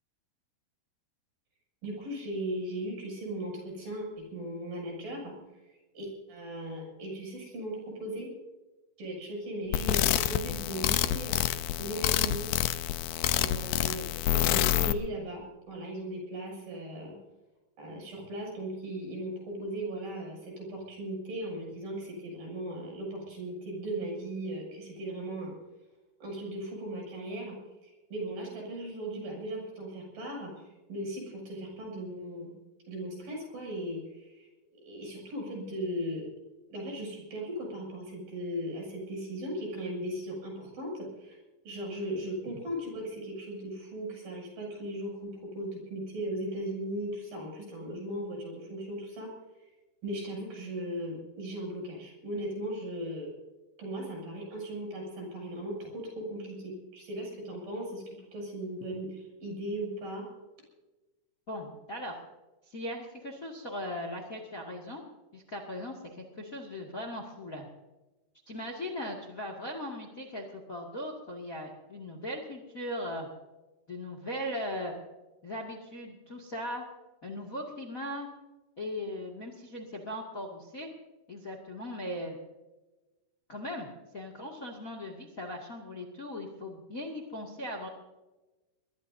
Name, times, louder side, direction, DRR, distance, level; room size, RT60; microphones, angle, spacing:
voice 1, 1.8-4.1 4.3-5.4 5.7-8.3 9.0-11.5 11.8-12.5 12.8-12.9 13.3-17.2 17.8-25.5 26.2-27.6 27.8-32.5 32.9-34.5 34.8-36.3 36.7-41.4 41.6-49.3 50.0-53.3 53.8-58.0 58.3-60.3, right 1 dB, 65° right, -1 dB, 9.2 m, -37 dB
sound 1, 9.7-14.9, left 13 dB, 90° left, 2.7 m, -27 dB
voice 2, 61.5-62.2 62.7-65.0 65.3-67.6 68.5-73.3 73.9-74.9 75.4-76.9 77.2-78.3 78.8-80.9 81.3-82.4 83.5-83.9 84.1-87.9, left 1 dB, 30° left, 1 dB, 1.9 m, -38 dB
22.5 x 22.5 x 2.8 m, 1.1 s
omnidirectional pair, 4.6 m